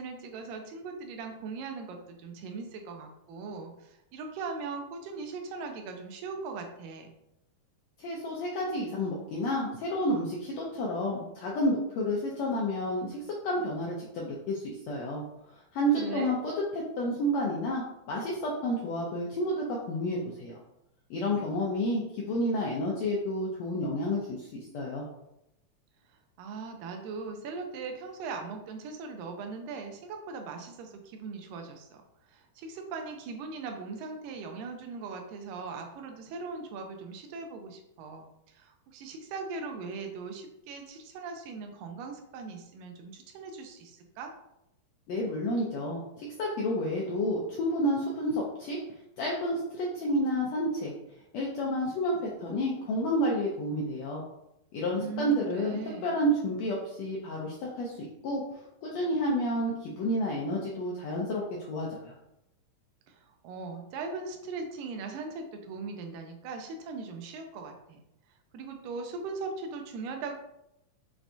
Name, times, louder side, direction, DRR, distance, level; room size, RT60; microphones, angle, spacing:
voice 1, 0.0-7.1 15.9-16.3 26.4-32.0 32.3-44.3 55.0-56.2 63.1-68.0 68.5-70.3, right 4 dB, 85° right, 4 dB, 2.3 m, -39 dB
voice 2, 8.0-13.2 13.4-15.2 15.5-16.5 17.0-20.6 21.1-25.0 45.1-48.8 49.2-50.9 51.3-54.2 54.7-58.0 58.2-61.4 61.7-62.1, equal, 80° left, -3 dB, 1.5 m, -30 dB
6.0 x 3.4 x 2.6 m, 0.84 s
omnidirectional pair, 3.8 m